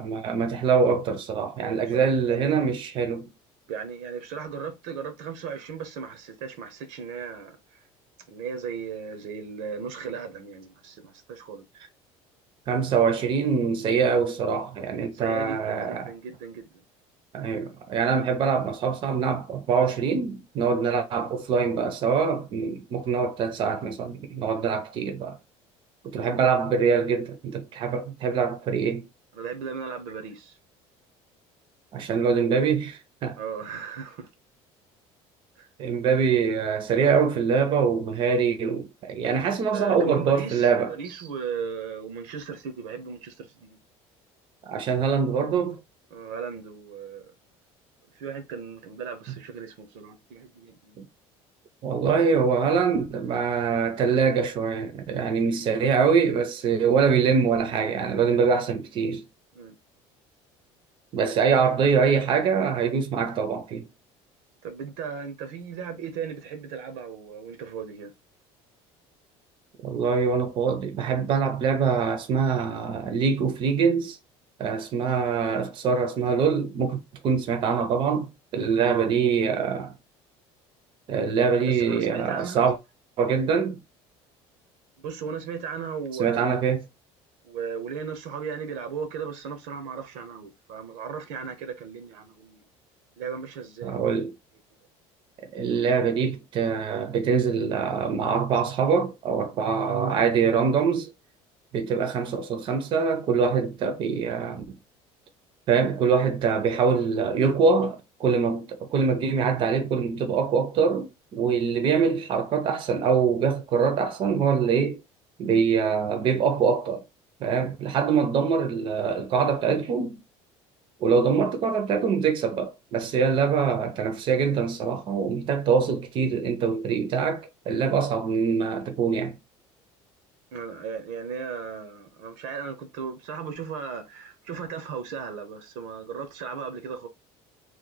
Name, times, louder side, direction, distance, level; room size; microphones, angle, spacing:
voice 1, 0.0-3.3 12.7-16.1 17.3-25.4 26.0-29.1 31.9-33.4 35.8-40.9 44.7-45.8 51.0-51.1 51.8-59.2 61.1-63.9 69.8-74.2 74.6-79.9 81.1-82.8 83.2-83.8 86.2-86.8 93.8-94.3 95.5-101.1 101.7-104.8 105.7-115.0 115.4-117.0 117.4-120.2 121.0-129.4, right 6 dB, 40° right, 0.7 m, -24 dB
voice 2, 1.6-2.5 3.7-7.8 8.3-11.6 15.1-16.7 29.3-30.6 33.4-34.3 35.6-35.7 39.7-43.8 46.1-47.3 48.1-51.0 59.5-59.7 64.6-68.1 78.8-79.1 81.6-82.7 85.0-86.7 87.4-92.6 93.2-94.2 118.1-118.3 130.5-137.1, right 6 dB, 90° right, 0.9 m, -36 dB
3.2 x 2.2 x 3.8 m
cardioid pair, 155°, 13 cm